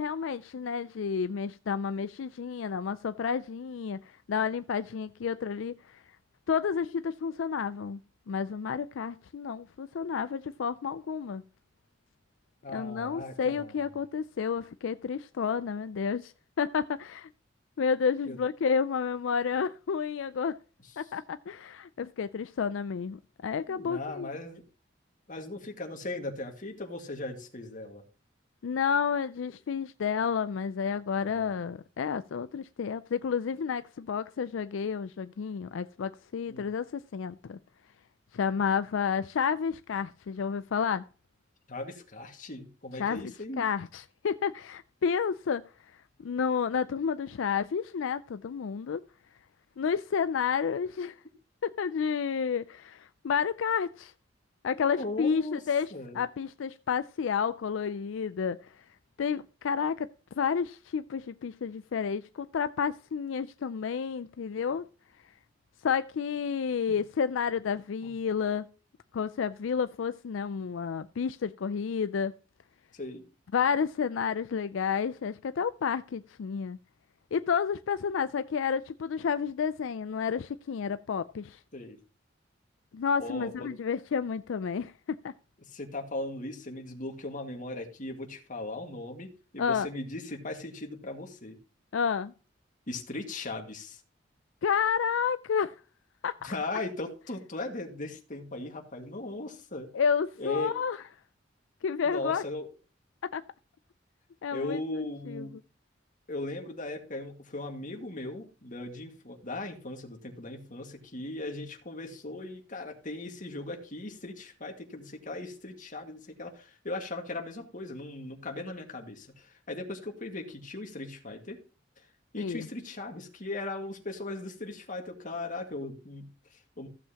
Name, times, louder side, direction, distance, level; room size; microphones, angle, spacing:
voice 1, 0.0-6.0 6.5-8.0 8.3-11.4 12.7-16.3 16.6-17.3 17.8-20.6 21.0-24.3 28.6-37.6 38.3-41.0 43.0-43.2 43.6-45.6 46.2-49.0 49.8-51.1 51.6-54.1 54.6-55.9 56.1-58.6 59.2-60.1 60.4-64.9 65.8-68.7 69.1-72.3 73.5-76.8 77.3-81.6 82.9-85.3 89.6-89.9 91.9-92.3 94.6-95.8 96.2-96.4 99.9-101.0 101.8-102.4 103.3-103.4 104.4-104.8 105.3-105.4 122.4-122.7, left 6 dB, 85° left, 0.4 m, -30 dB
voice 2, 12.6-13.8 18.3-18.4 23.7-24.6 25.3-28.0 31.2-31.6 36.5-36.7 41.7-43.7 54.7-55.6 55.9-56.2 66.9-67.0 68.0-68.1 72.9-73.2 81.7-82.0 83.2-83.7 85.6-91.6 92.9-94.0 96.4-99.9 100.4-100.7 102.1-102.7 104.5-105.5 106.3-121.6 122.3-126.9, left 2 dB, 45° left, 1.9 m, -38 dB
15.0 x 7.5 x 2.9 m
head